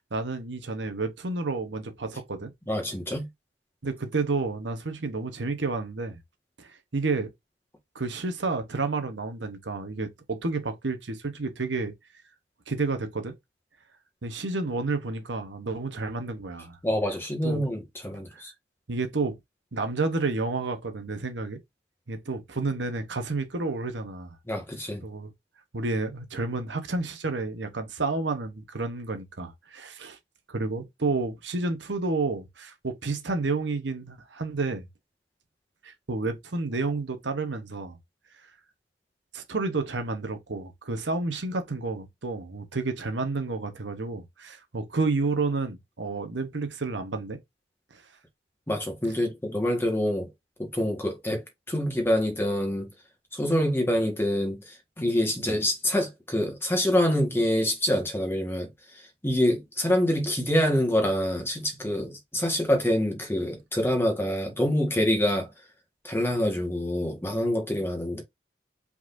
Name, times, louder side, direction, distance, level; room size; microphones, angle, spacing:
voice 1, 0.0-2.5 3.8-6.2 6.6-7.3 7.9-11.9 12.7-13.3 14.2-16.8 17.4-17.6 18.3-18.4 18.9-19.4 19.7-21.6 22.1-24.3 25.0-25.3 25.7-30.2 30.5-34.9 35.8-38.0 39.3-47.4 47.9-48.0, right 3 dB, 75° right, 1.0 m, -30 dB
voice 2, 2.7-3.3 16.8-18.5 24.5-25.0 48.7-50.3 50.6-52.9 53.3-65.5 66.0-68.2, left 1 dB, 15° left, 1.5 m, -26 dB
5.0 x 4.0 x 2.6 m
head